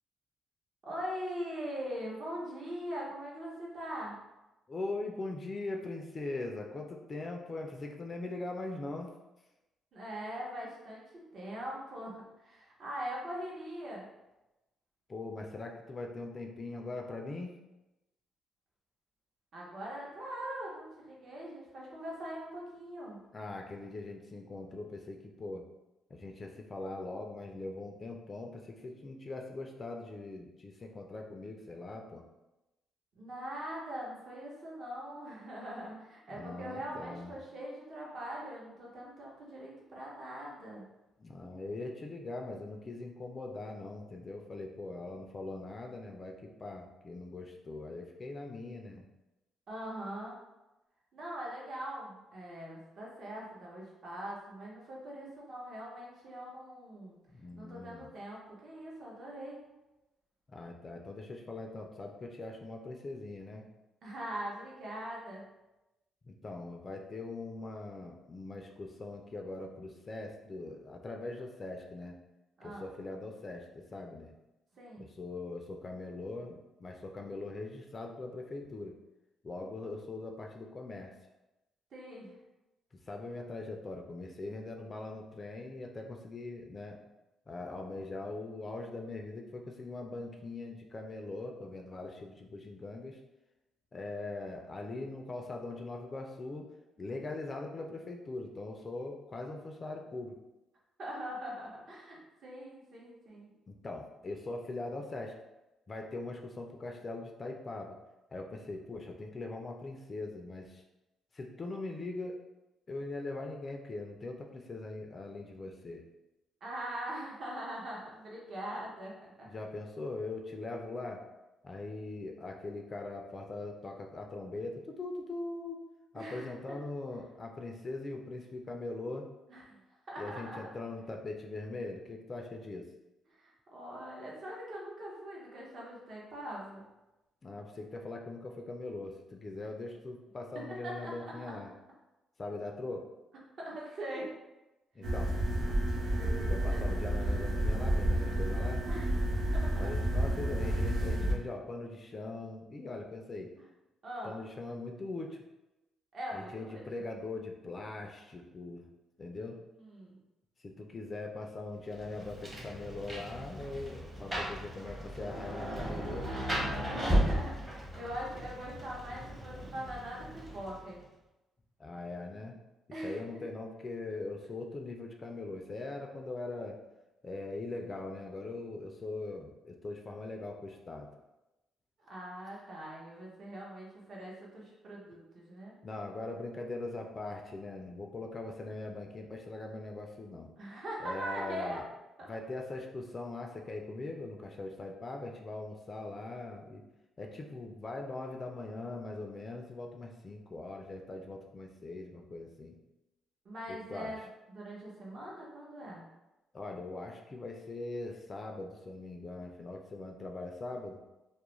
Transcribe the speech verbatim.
Oi, bom dia, como é que você tá? Oi, bom dia, princesa. Quanto tempo? Eu pensei que tu não ia me ligar mais, não. É, bastante tempo. Ah, é a correria. Pô, mas será que tu vai ter um tempinho agora pra mim? Agora, claro, não te liguei, a gente pode conversar aí um pouquinho. Ah, aquele dia a gente se encontrou, pensei que, pô, a gente ia se falar logo, mas levou um tempão. Pensei que você não tivesse gostado de, de se encontrar comigo, sei lá, pô. Nada, não foi isso não. É porque eu Ah, realmente tô tá. cheia de trabalho, eu não tô tendo tempo direito pra nada. Ah, eu ia te ligar, mas eu não quis incomodar, não, entendeu? Eu falei, pô, ela não falou nada, né? Vai que pá, que não gostou. Aí eu fiquei na minha, né? Aham. Não, é legal. É, você tá certo, dava espaço, mas não foi por isso não. Realmente eu não, não tô tendo Hum. tempo. Que isso, eu adorei. Ah, tá. Então deixa eu te falar então. Tu sabe que eu te acho uma princesinha, né? Ah, obrigada. Então, vai ter uma, uma excursão aqui agora para o SESC, do- através do SESC, né? Que eu sou Ah, afiliado ao SESC, tu sabe, né? Eu sim. sou, eu sou camelô, mas sou camelô registrado pela prefeitura. Logo, eu sou da parte do comércio. Sim. Tu sabe a minha trajetória. Eu comecei vendendo bala no trem e até conseguir, né, a- almejar o auge da minha vida, que foi conseguir uma banquinha de camelô. Tô vendo vários tipos de bugigangas é, ali no calçadão de Nova Iguaçu, legalizado pela prefeitura. Então eu sou quase um funcionário público. Sim, sim, sim. Então, eu sou afiliado ao SESC. Vai ter uma excursão para o Castelo de Itaipava. Aí eu pensei, poxa, eu tenho que levar uma princesa, mas se tu não me liga, eu não ia levar ninguém, porque não tem outra princesa aí além de você. Ah, obrigada. Já pensou? Eu te levo lá, aí aquele cara à porta toca a trombeta, tutu, tutu, apresentando a princesa e o príncipe camelô. E a gente entrando no tapete vermelho, o que que tu acha disso? Olha, sabe que eu nunca fui do Castelo de Itaipava? Ah, você que quer falar que nunca foi camelô. Se tu quiser, eu deixo tu passar um dia na minha banquinha lá. Sabe dar troco? Sei. Então, quer passar um dia na minha banquinha lá, vendendo as coisas lá? Mas, nossa, a gente, a gente vende, ó, pano de chão. Ih, olha, pensa aí. Pano de Ah, chão é muito útil. A é gente muito vende útil. pregador de plástico, entendeu? Hum. Se tu quiser passar um dia na minha banca de camelô lá, eu, pra poder ver como é que você é a rainha do camelô. Eu acho que eu ia gostar mais se fosse bananada de pipoca. Ah, é, né? Isso aí eu não tenho não, porque eu sou outro nível de camelô. Isso aí era quando eu era é, ilegal, né? Agora eu, eu sou, eu tô de forma legal com o Estado. Ah, tá. E você realmente oferece outros produtos, né? Não, agora brincadeiras à parte, né? Não vou colocar você na minha banquinha para estragar meu negócio, não. É, É. vai ter essa excursão lá, você quer ir comigo no Castelo de Itaipava? A gente vai almoçar lá. e- É tipo, vai nove da manhã, mais ou menos, e volta umas cinco horas, já está de volta com umas seis, uma coisa assim. O que que Mas tu acha? é durante a semana? Quando é? Olha, eu acho que vai ser sábado, se eu não me engano. Final de semana trabalha sábado?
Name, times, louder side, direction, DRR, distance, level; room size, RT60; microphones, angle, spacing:
voice 1, 0.8-4.2 9.9-11.0 11.3-14.1 19.5-23.2 33.2-40.8 49.7-50.3 51.1-57.2 57.6-59.6 64.0-65.4 72.6-72.9 74.7-75.0 81.9-82.4 101.0-103.5 116.6-119.5 126.1-126.5 129.5-129.8 130.1-130.7 133.3-136.8 140.8-141.5 143.6-144.3 146.7-146.8 148.9-149.1 149.5-149.9 154.0-154.3 156.1-156.8 159.7-160.2 166.9-171.0 172.9-173.2 182.1-185.7 190.6-191.8 192.2-192.3 203.4-204.2 204.5-206.0, equal, 55° right, -4 dB, 0.8 m, -42 dB
voice 2, 4.7-9.1 15.1-17.5 23.3-25.6 26.1-32.2 36.4-37.4 41.2-49.1 57.3-58.1 60.5-63.6 66.2-72.1 72.6-74.3 75.0-78.9 79.4-81.1 83.1-87.0 87.5-93.2 93.9-96.6 97.0-100.4 103.7-105.4 105.9-108.0 108.3-110.8 111.3-112.4 112.9-116.0 119.4-121.2 121.6-125.8 126.1-129.3 130.1-132.8 137.4-141.7 142.4-143.1 145.0-145.4 146.5-148.8 149.8-153.5 154.2-155.4 156.3-158.8 159.2-159.5 160.6-166.3 171.8-172.5 173.0-176.8 177.2-181.1 185.8-190.5 191.0-191.8 192.3-196.8 197.2-202.8 203.7-204.2 206.5-211.0, left 2 dB, 35° left, 2 dB, 0.3 m, -41 dB
sound 1, 145.0-151.3, right 1 dB, 90° right, 0.6 m, -30 dB
Rain, 161.9-171.0, equal, 20° right, 0.8 m, -35 dB
2.3 x 2.0 x 3.0 m, 0.99 s
cardioid pair, 90°, 0 cm